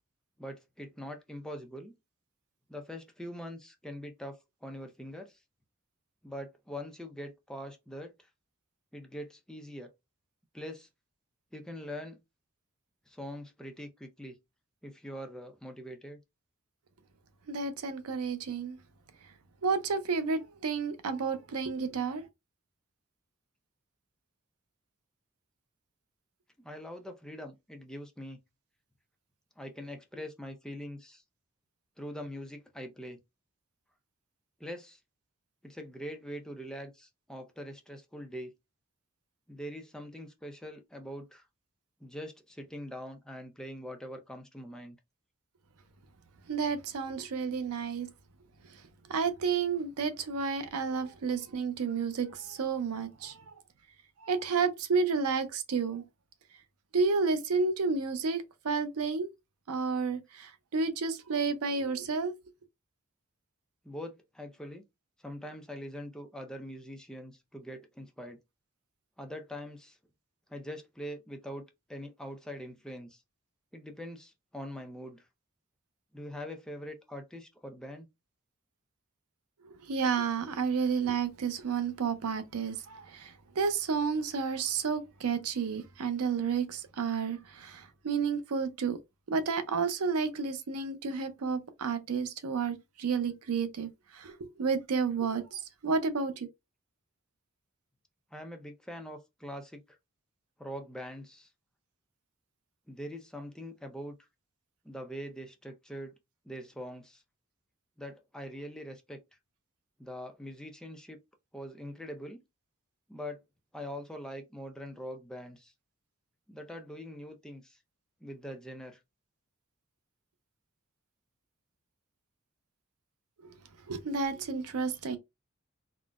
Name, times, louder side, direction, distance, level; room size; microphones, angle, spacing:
voice 1, 0.4-1.9 2.7-5.4 6.2-8.1 8.9-9.9 10.5-10.9 11.5-12.2 13.1-14.4 14.8-16.2 26.6-28.4 29.6-31.2 32.0-33.2 34.6-35.0 35.6-38.5 39.5-41.4 42.0-44.9 63.8-64.8 65.2-68.4 69.2-70.0 70.5-71.6 71.9-73.2 73.7-75.2 76.1-78.1 98.3-99.8 100.6-101.5 102.9-104.2 104.8-106.1 106.4-107.2 108.0-109.2 110.0-111.2 111.5-112.4 113.1-113.4 113.7-115.7 116.5-117.8 118.2-119.0, equal, 5° left, 0.5 m, -43 dB
voice 2, 17.5-18.8 19.6-22.3 46.5-48.1 49.1-53.6 54.2-56.0 56.9-59.3 59.7-62.3 79.6-89.0 89.3-96.5 123.4-123.5 123.9-125.2, right 5 dB, 85° right, 0.5 m, -31 dB
3.7 x 2.0 x 2.3 m
head